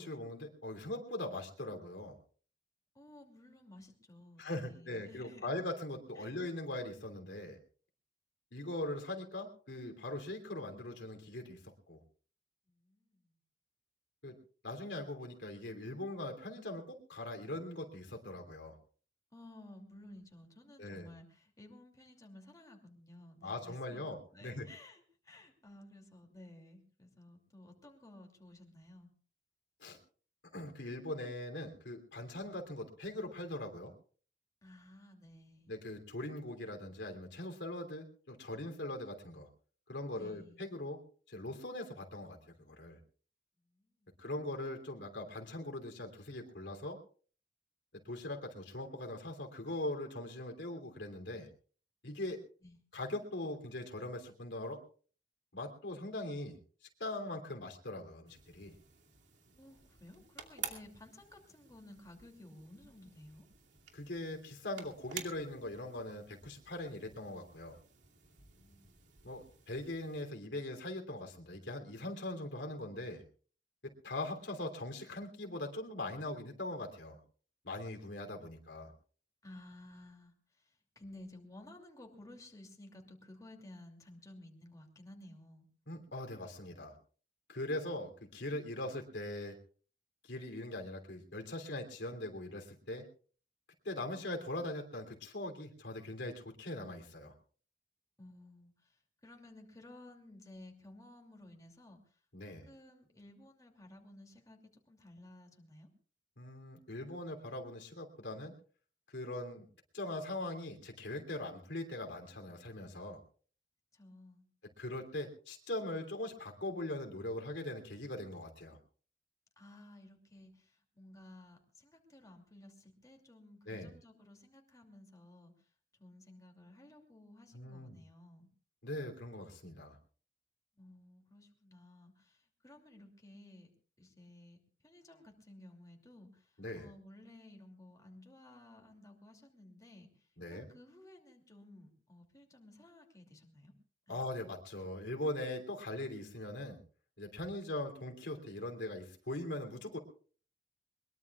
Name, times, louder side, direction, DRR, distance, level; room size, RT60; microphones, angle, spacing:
voice 1, 0.0-2.2 4.4-7.6 8.5-12.0 14.2-14.4 14.6-18.8 20.8-21.1 23.4-24.7 29.8-30.0 30.5-33.9 35.7-39.5 39.9-41.0 41.3-43.0 44.2-47.0 48.0-51.5 52.0-52.4 52.9-54.8 55.5-56.6 57.0-58.8 63.9-67.8 69.2-73.2 73.8-77.2 77.6-78.9 85.9-86.9 87.5-89.6 90.2-93.1 93.8-97.3 102.3-102.7 106.4-108.5 109.1-109.6 109.9-113.2 114.8-118.8 123.7-123.9 127.5-128.0 128.8-130.0 136.6-136.9 140.4-140.7 144.1-146.8 147.2-150.0, left 1 dB, 90° left, 3 dB, 3.1 m, -41 dB
voice 2, 2.9-5.5 6.1-6.4 12.7-13.4 19.3-24.0 24.3-29.1 34.6-35.7 40.1-40.6 43.6-44.3 52.6-52.8 59.5-63.5 68.2-69.1 79.4-85.7 98.2-102.2 102.6-105.9 113.9-114.5 119.6-128.5 130.8-133.7 134.0-143.7 144.1-144.2, left 1 dB, 20° left, 2 dB, 2.7 m, -56 dB
sound 1, 58.3-70.2, right 7 dB, 80° right, 2.6 m, -51 dB
22.5 x 22.0 x 2.4 m, 0.42 s
head